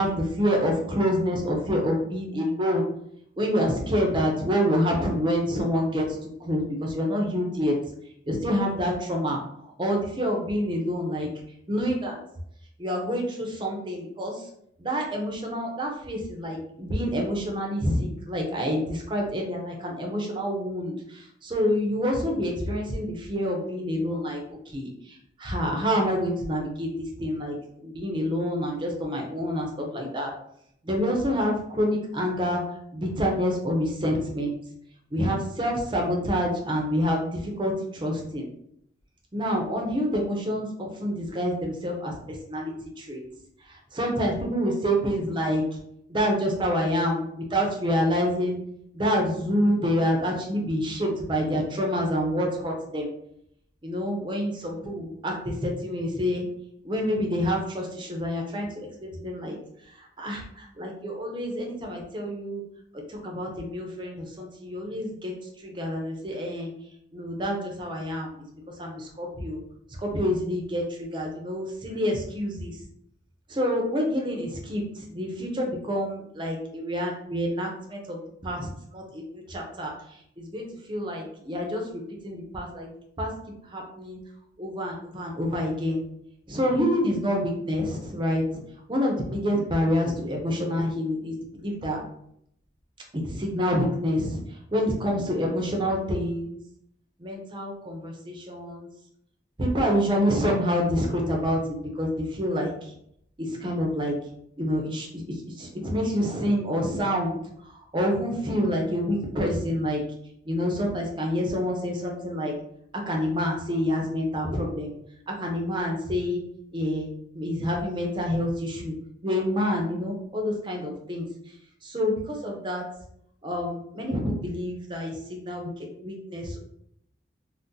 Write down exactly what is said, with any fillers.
have the fear of closeness or fear of being alone, when you are scared that what will happen when someone gets too close because you're not healed yet, you still have that trauma, or the fear of being alone, like knowing that you are going through something, because that emotional that phase is like being emotionally sick, like I described earlier, like an emotional wound. So you also be experiencing the fear of being alone, like okay, how, how am I going to navigate this thing, like being alone, I'm just on my own and stuff like that. Then we also have chronic anger, bitterness, or resentment. We have self sabotage and we have difficulty trusting. Now, unhealed emotions often disguise themselves as personality traits. Sometimes people will say things like, that's just how I am, without realizing that's who they are actually being shaped by their traumas and what hurts them. You know, when some people act a certain way, say, when maybe they have trust issues and you're trying to explain to them, like, ah, like you're always, anytime I tell you or talk about a male friend or something, you always get triggered and you say, eh, no, that's just how I am. It's because I'm a Scorpio. Scorpio easily get triggered, you know, silly excuses. So when healing is skipped, the future become like a rea- reenactment of the past, not a new chapter. It's going to feel like you're just repeating the past, like the past keep happening over and over and over again. So healing is not weakness, right? One of the biggest barriers to emotional healing is the belief that it's signal weakness. When it comes to emotional things, mental conversations, people are usually somehow discreet about it because they feel like it's kind of like, you know, it, sh- it, it, it makes you sing or sound or even feel like a weak person. Like, you know, sometimes you can hear someone say something like, how can a man say he has mental problem? How can a man say eh, he's having mental health issue? You're a man, you know, all those kind of things. So because of that, um, many people believe that it's signal weak- weakness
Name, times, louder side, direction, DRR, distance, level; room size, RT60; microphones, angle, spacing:
voice 1, 0.0-2.9 3.4-7.7 8.3-11.3 11.7-12.2 12.8-14.5 14.8-24.4 24.7-27.5 27.8-30.3 30.8-32.6 32.9-34.5 35.1-38.5 39.3-43.2 43.7-45.8 46.1-48.6 48.9-53.1 53.8-56.5 56.8-59.6 59.9-62.6 63.1-65.3 65.6-66.7 67.1-68.5 68.8-69.6 70.0-72.8 73.5-79.9 80.4-81.8 82.2-82.9 83.2-83.3 83.7-84.2 84.6-86.0 86.5-88.6 88.9-92.0 93.1-96.6 97.2-98.9 99.6-102.9 103.4-104.1 104.6-105.2 105.6-110.0 110.5-112.5 113.1-114.9 115.3-116.4 116.7-119.0 119.2-121.3 121.8-122.8 123.4-126.6, equal, 25° right, 0 dB, 0.6 m, -27 dB
2.7 x 2.1 x 3.6 m, 0.72 s
head